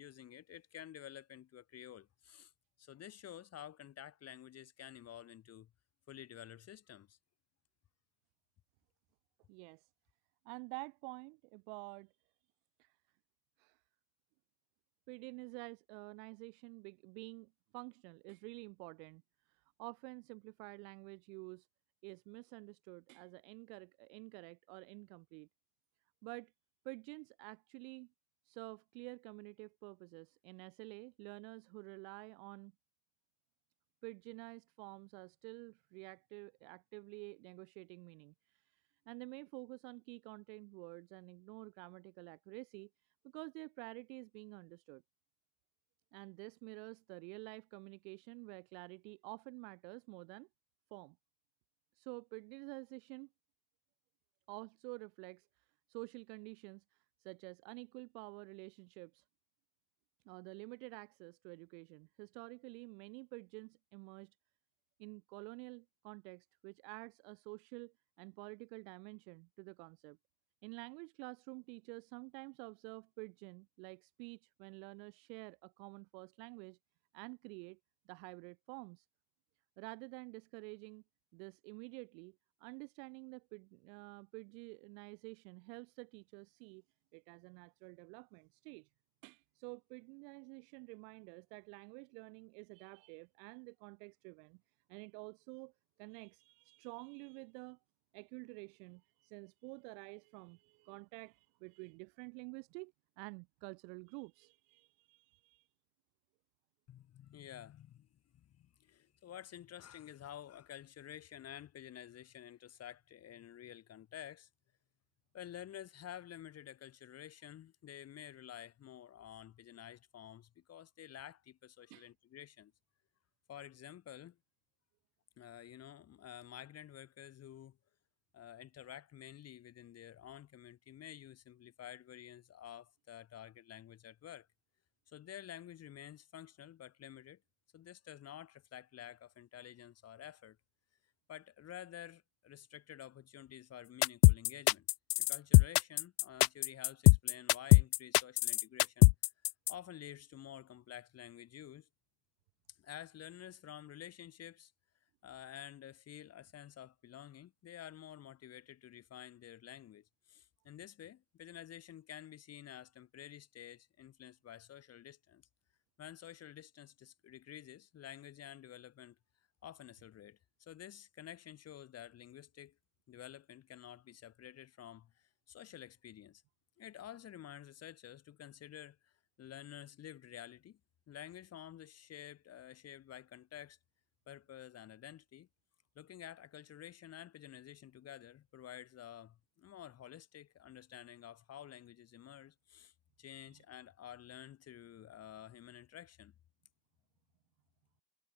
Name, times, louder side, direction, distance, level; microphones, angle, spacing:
voice 1, 0.0-2.5 2.8-5.7 6.1-7.2 106.9-108.1 108.4-114.5 115.3-122.7 123.5-124.4 125.4-127.8 128.3-134.5 135.1-137.4 137.7-140.6 141.3-144.9 145.2-149.1 149.7-151.9 152.7-154.7 155.2-165.5 166.0-169.2 169.6-172.7 173.1-176.4 176.8-179.1 179.4-180.8 181.1-183.8 184.3-185.5 185.9-196.3, left 10 dB, 30° left, 1.4 m, -51 dB
voice 2, 9.5-9.9 10.5-12.1 12.8-13.0 13.6-13.8 15.1-19.2 19.5-21.7 22.0-25.5 26.2-26.5 26.9-28.1 28.5-32.7 34.0-42.9 43.3-45.0 46.1-50.5 50.9-51.2 52.0-53.3 54.5-59.2 60.3-64.3 65.0-70.2 70.6-76.8 77.1-77.8 78.1-79.1 79.8-81.0 81.3-86.8 87.1-88.9 89.2-94.6 94.9-95.7 96.0-97.8 98.1-105.7 121.9-122.1 193.5-193.6, right 40 dB or more, 80° right, 3.8 m, -50 dB
sound 1, 144.0-149.7, left 40 dB or more, 80° left, 0.6 m, -23 dB
cardioid pair, 155°, 48 cm